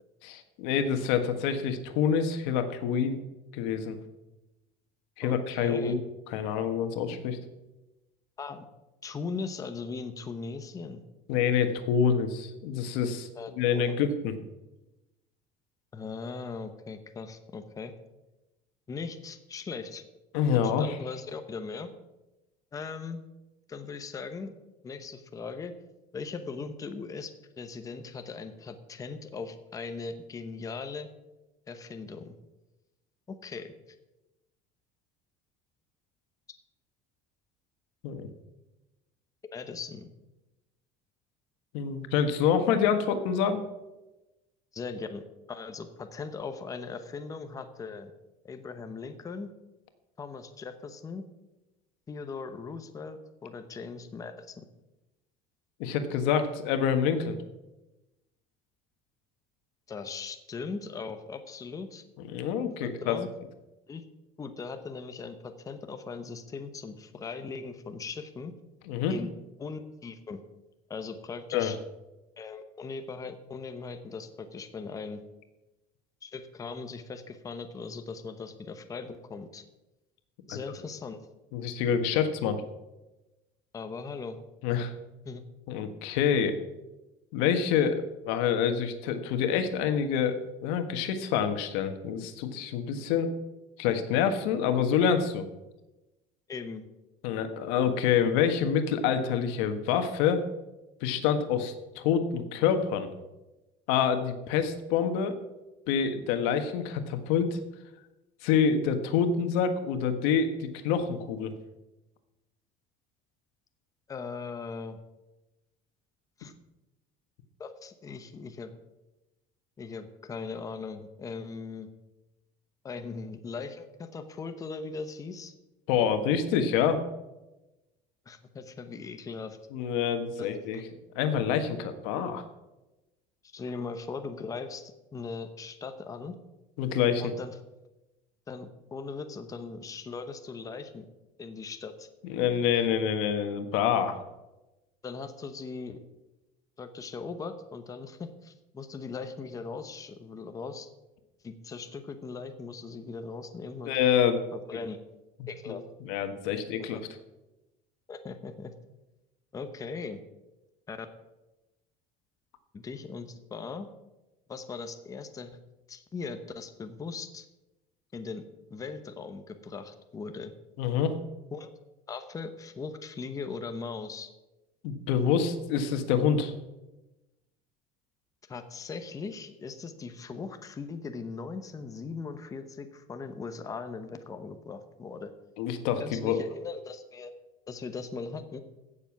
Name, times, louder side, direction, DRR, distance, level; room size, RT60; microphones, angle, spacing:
voice 1, 0.2-3.2 3.5-4.0 5.2-6.0 6.3-7.4 11.3-13.3 13.6-14.3 20.3-21.0 38.0-38.3 41.7-43.6 55.8-57.4 62.3-63.2 68.9-69.2 71.5-71.7 80.5-80.6 81.5-82.6 84.6-84.9 85.7-86.6 87.3-93.3 93.8-95.4 97.2-100.4 101.0-103.1 103.9-105.4 105.9-107.6 108.4-111.5 125.9-127.0 129.7-130.8 131.1-132.4 136.8-137.2 142.2-144.2 153.9-154.4 155.7-155.8 156.0-157.0 170.8-171.1 174.8-176.5 185.6-186.4, left 7 dB, 90° left, 8 dB, 1.5 m, -27 dB
voice 2, 5.2-6.0 8.4-8.7 9.0-11.0 13.3-13.9 15.9-17.9 18.9-20.0 20.5-21.9 22.7-23.2 23.7-24.5 24.8-25.7 26.1-31.1 31.7-32.3 33.3-33.7 39.5-40.1 44.7-45.2 45.5-48.1 48.4-49.5 50.2-51.2 52.1-54.6 59.9-62.0 62.8-63.3 63.9-64.0 64.4-68.5 69.1-69.3 69.6-70.4 70.9-71.8 72.4-75.2 76.2-79.6 80.5-81.2 83.7-84.4 85.2-85.4 96.5-96.9 114.1-115.0 116.4-116.5 117.6-118.7 119.8-121.9 122.8-125.5 128.3-129.6 130.4-130.5 130.7-130.8 133.5-136.4 137.2-137.5 138.5-141.1 141.4-142.1 145.0-146.0 146.8-150.9 151.4-153.9 154.5-155.0 155.5-155.8 156.8-156.9 158.1-158.7 159.5-160.2 160.9-161.1 162.7-163.9 164.5-165.6 165.9-167.5 168.1-168.4 168.7-170.5 171.5-171.7 172.1-174.3 178.5-185.3 186.0-187.3 187.7-188.6, left 4 dB, 20° left, 8 dB, 0.9 m, -39 dB
16.0 x 7.0 x 6.0 m, 1.0 s
cardioid pair, 150°, 17 cm